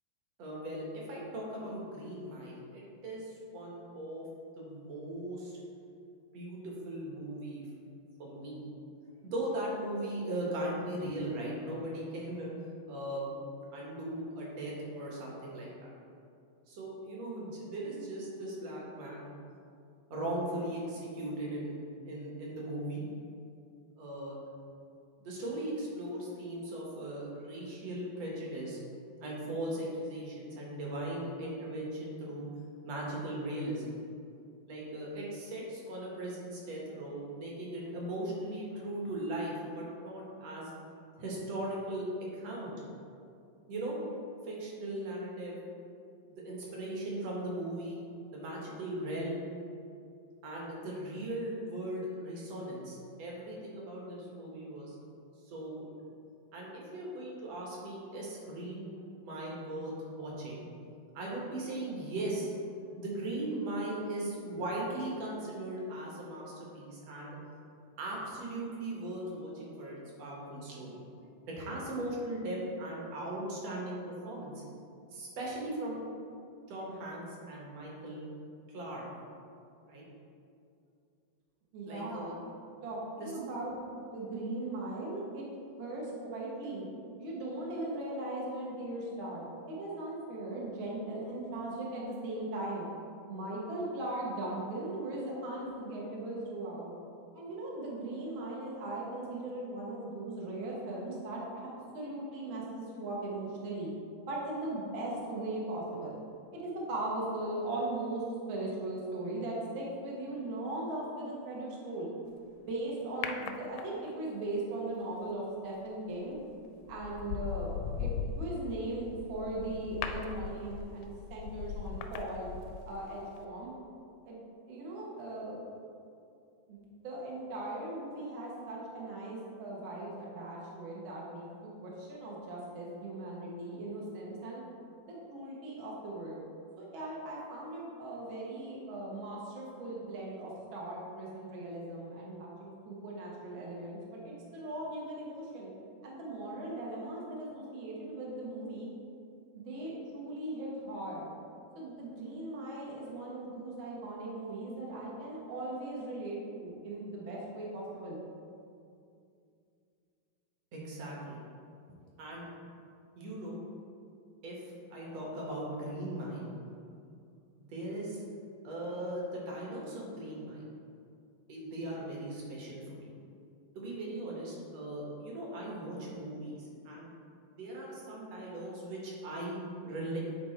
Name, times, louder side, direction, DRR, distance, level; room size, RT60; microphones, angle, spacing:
voice 1, 0.4-4.3 4.6-5.6 6.3-7.6 8.2-8.6 9.2-12.5 12.9-13.3 13.7-15.9 16.7-19.3 20.1-23.0 24.0-24.4 25.2-28.8 29.2-32.5 32.8-33.9 34.7-40.7 41.2-42.1 42.3-42.7 43.7-44.0 44.4-45.6 46.2-48.0 48.3-49.4 50.4-55.0 55.4-55.9 56.5-60.6 61.1-62.5 63.0-67.4 68.0-71.0 71.5-74.5 75.1-76.0 76.7-78.2 78.7-79.1 79.8-80.0 81.9-82.4 83.2-83.3 160.7-161.4 162.2-162.5 163.2-163.6 164.4-164.6 164.9-166.5 167.7-168.2 168.6-170.7 171.5-173.1 173.8-177.1 177.5-180.2, right 1 dB, 60° right, -3 dB, 2.0 m, -38 dB
voice 2, 81.7-82.3 82.8-85.4 85.8-86.8 87.2-92.9 93.3-96.9 97.3-101.7 101.9-103.9 104.3-106.2 106.5-112.1 112.7-116.4 116.9-122.5 122.9-123.7 124.2-124.4 124.7-125.6 126.7-134.6 135.3-136.4 136.8-145.7 146.0-148.9 149.5-151.3 151.7-158.2, right 2 dB, 90° right, -4 dB, 1.1 m, -39 dB
sound 1, 113.2-114.3 116.1-116.4 116.9-123.1 123.4-123.5, left 7 dB, 80° left, 2.1 m, -39 dB
10.0 x 3.5 x 4.4 m, 2.5 s
omnidirectional pair, 4.1 m